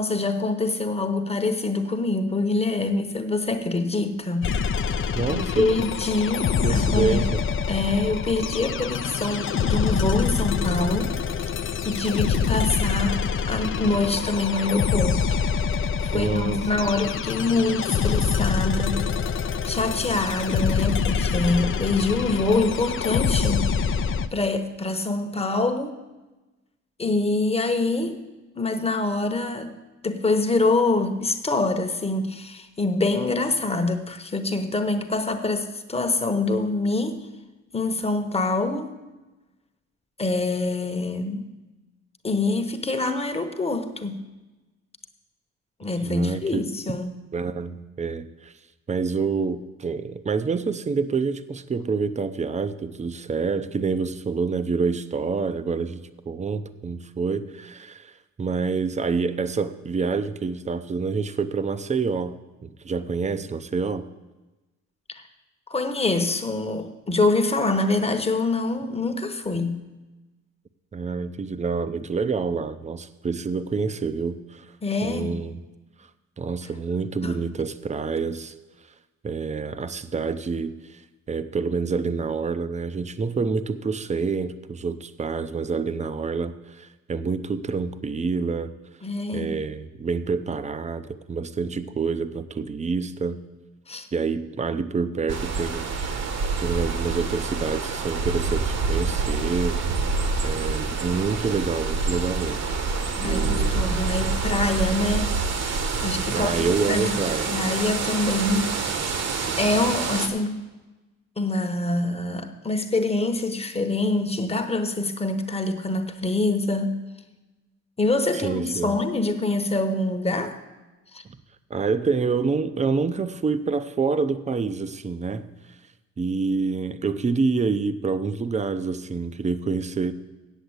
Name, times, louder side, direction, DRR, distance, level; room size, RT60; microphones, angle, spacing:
voice 1, 0.0-4.6 5.3-7.3 7.7-11.2 11.8-15.2 16.0-19.0 19.7-26.0 27.0-28.2 28.5-29.7 30.0-37.3 37.7-38.9 40.2-41.4 42.2-44.2 45.8-47.2 65.1-65.2 65.7-69.8 74.8-75.4 77.2-77.4 89.0-89.5 93.9-94.1 103.2-105.3 106.0-107.2 107.5-109.0 109.6-110.6 111.4-116.9 118.0-120.6 121.1-121.2, left 2 dB, 20° left, 8 dB, 1.0 m, -25 dB
sound 1, 4.4-24.3, left 6 dB, 45° left, 0.5 m, -25 dB
voice 2, 5.1-5.7 6.6-7.4 16.1-16.6 45.8-46.7 47.3-48.5 48.9-58.1 58.4-64.1 70.9-74.7 75.0-75.7 76.4-78.5 79.2-81.0 81.3-88.7 89.3-93.4 94.1-96.3 96.6-99.8 100.4-102.7 103.2-104.0 106.3-107.5 118.3-119.0 121.7-125.5 126.2-130.1, right 4 dB, 25° right, 12 dB, 0.6 m, -27 dB
sound 2, 95.3-110.3, right 4 dB, 60° right, 1.3 m, -27 dB
8.3 x 7.7 x 8.0 m, 1.1 s
cardioid pair, 90°, 30 cm